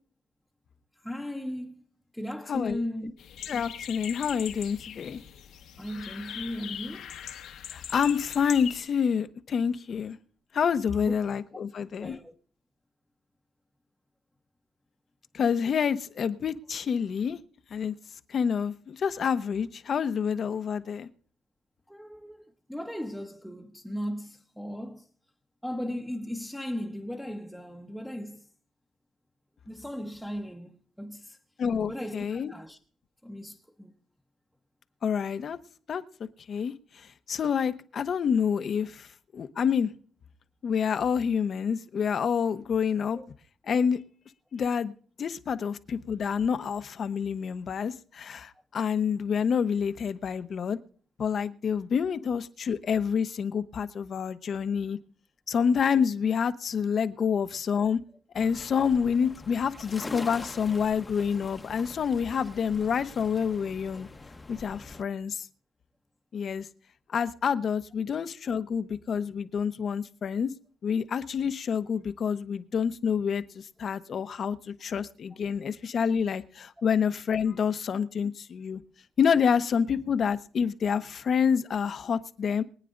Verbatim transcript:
Hi, good How are you? afternoon. Good afternoon. How are you doing today? Fine, thank you. And you? I'm fine too. Thank you. How is the Hope weather like over there? I Because here it's a bit chilly and it's kind of just average. How is the weather over there? The weather is just good, not hot. Uh, but it, it, it's shining. The weather is um the weather is the sun is shining, but the weather is not Okay. harsh. For me, it's cool. All right. That's that's okay. So like I don't know if I mean we are all humans. We are all growing up, and there are this part of people that are not our family members, and we are not related by blood, but like they've been with us through every single part of our journey. Sometimes we had to let go of some, and some we need we have to discover some while growing up, and some we have them right from when we were young with our friends. Yes, as adults, we don't struggle because we don't want friends. We actually struggle because we don't know where to start or how to trust again, especially like when a friend does something to you. You know, there are some people that if their friends uh, hurt them,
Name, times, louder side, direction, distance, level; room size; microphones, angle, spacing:
voice 1, 0.9-1.8 2.1-3.1 5.8-7.1 11.0-11.1 12.0-12.3 21.9-22.4 22.7-25.1 25.6-28.5 29.7-31.4 31.9-32.8 33.2-33.9 43.1-43.2 76.8-76.9, left 1 dB, ahead, 1.1 m, -37 dB
voice 2, 2.5-2.8 3.5-5.2 7.7-10.2 10.5-12.2 15.3-17.4 17.7-17.9 18.3-21.1 31.6-32.5 35.0-35.6 35.9-36.0 36.5-39.1 39.3-39.9 40.6-43.2 43.6-44.0 44.5-44.9 45.2-50.8 51.2-55.0 55.5-58.0 58.3-64.1 64.5-65.5 66.3-66.7 67.1-70.5 70.8-78.8 79.2-82.6, left 7 dB, 55° left, 0.9 m, -28 dB
sound 1, 3.2-8.8, left 9 dB, 80° left, 1.3 m, -41 dB
sound 2, 58.3-65.0, left 2 dB, 20° left, 1.0 m, -44 dB
23.5 x 9.2 x 2.6 m
cardioid pair, 90°, 0 cm